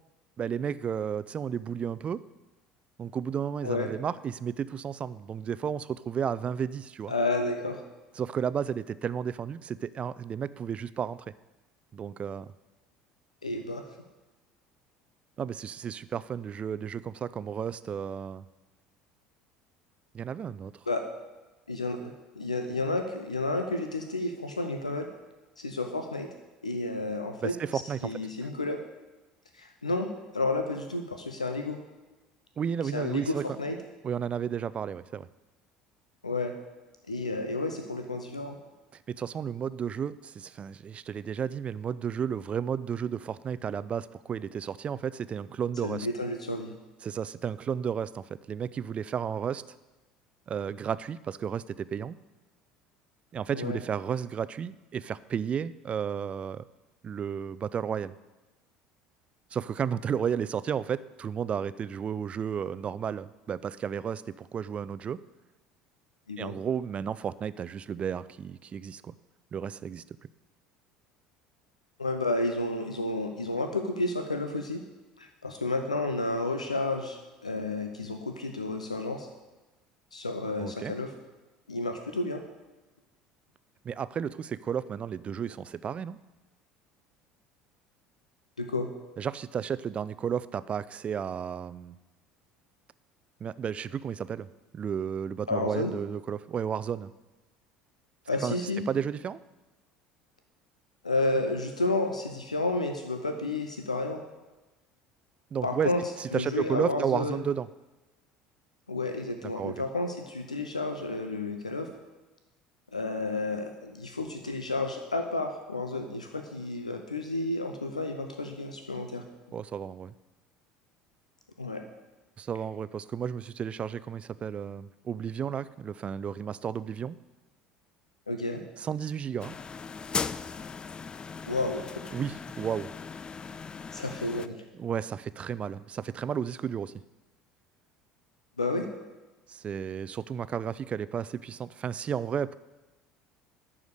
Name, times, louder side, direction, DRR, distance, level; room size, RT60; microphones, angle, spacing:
voice 1, 0.4-2.2 3.0-7.1 8.2-11.2 11.9-12.5 15.4-18.5 20.1-20.7 27.4-28.1 32.6-33.4 34.0-35.3 39.1-46.1 47.0-49.6 50.5-52.2 53.3-56.6 57.0-58.1 59.5-65.2 66.4-69.1 69.5-70.0 80.6-80.9 83.8-86.2 89.2-92.0 93.4-94.5 94.7-97.1 98.4-98.5 98.9-99.4 105.5-105.9 106.2-107.7 109.4-109.7 119.5-120.1 122.4-127.2 128.8-129.5 132.1-132.9 134.8-136.9 139.5-142.5, right 7 dB, 35° right, 16 dB, 0.4 m, -33 dB
voice 2, 7.1-7.8 13.4-13.8 20.9-21.0 21.7-25.1 25.6-26.3 26.6-28.8 29.5-30.1 30.3-31.8 32.9-33.8 36.2-36.5 37.1-38.6 45.8-46.7 53.5-53.8 66.3-66.5 72.0-74.8 75.2-79.3 80.1-81.1 81.7-82.4 88.6-88.9 95.5-95.9 98.3-98.8 101.0-104.2 105.6-106.0 106.3-107.4 108.9-111.9 112.9-119.2 121.6-121.8 128.3-128.6 131.5-131.8 133.9-134.6 138.6-138.9, left 2 dB, 90° left, 6 dB, 0.7 m, -31 dB
sound 1, 129.4-134.5, left 5 dB, 25° left, 0.4 m, -38 dB
11.5 x 4.9 x 8.1 m, 1.1 s
figure-of-eight pair, 65°, 4 cm